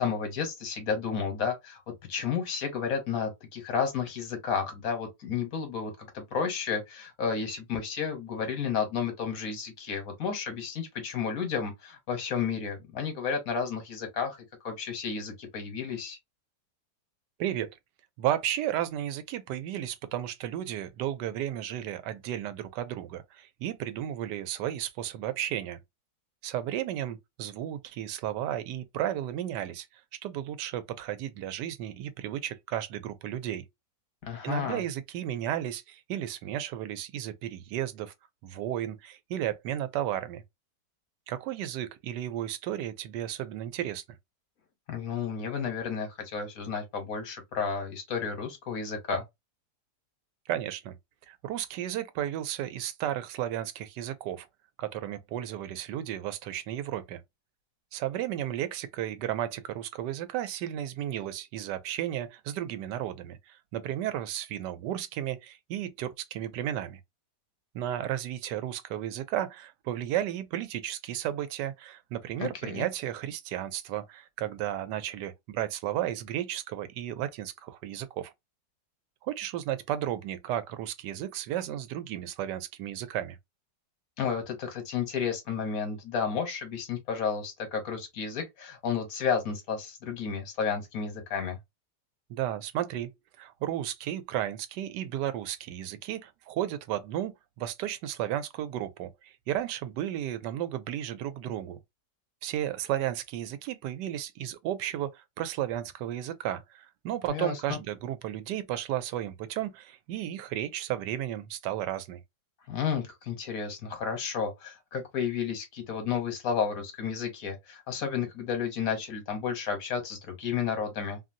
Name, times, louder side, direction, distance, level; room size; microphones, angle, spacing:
voice 1, 0.0-1.8 2.1-14.4 14.6-16.2 34.2-34.8 44.9-49.2 72.4-72.9 84.2-91.6 107.3-107.8 112.7-121.2, left 6 dB, 60° left, 1.3 m, -32 dB
voice 2, 18.2-25.8 26.4-29.9 30.2-33.7 34.4-38.1 38.4-40.4 41.3-44.0 50.5-51.0 51.3-54.5 54.8-57.2 57.9-67.0 67.7-78.3 79.2-83.4 92.3-93.1 93.4-97.3 97.6-101.8 102.4-112.2, right 12 dB, 85° right, 1.2 m, -33 dB
3.0 x 2.6 x 2.5 m
omnidirectional pair, 1.8 m